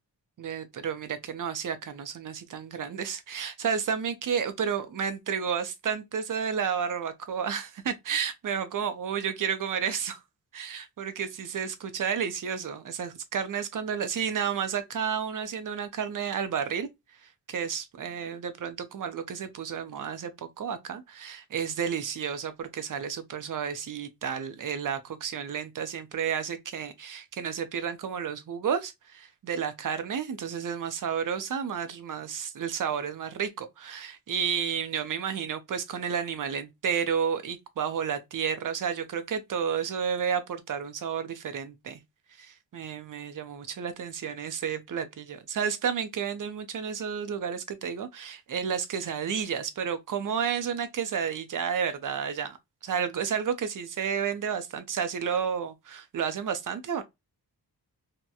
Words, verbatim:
Ve, pero mira que no, sí, acá no son así tan grandes. Sabes también que, pero me entregó bastante eso de la barbacoa. Me dejó como, uy, yo quiero comer eso. Porque sí se escucha delicioso. Esas carnes cuando la... Sí, nada más acá uno haciendo una carne al barril, que es eh, de pronto como algo que se puso de moda hace poco acá, es deliciosa porque sale súper suavecita. l- eh, La cocción lenta siempre hace que, que no se pierdan como los jugos de la carne, entonces es más sabrosa, más, más, el sabor es más rico. Y yo me imagino pues con el animal entero y bajo la tierra, o sea, yo creo que todo eso debe aportar un sabor diferente. Me, me llamó mucho la atención ese platillo. ¿Sabes también que venden mucho en esos lugares que te digo? En las quesadillas, pero ¿cómo es una quesadilla de verdad allá? O sea, algo, es algo que sí se vende bastante, o sea, sí lo, lo hacen bastante, ¿o no?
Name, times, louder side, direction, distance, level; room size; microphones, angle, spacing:
voice 1, 0.4-10.2 10.5-16.9 17.2-42.0 42.4-52.6 52.8-57.0, right 7 dB, 50° right, 0.6 m, -31 dB
2.8 x 2.1 x 2.2 m
wide cardioid pair, 130°, 41 cm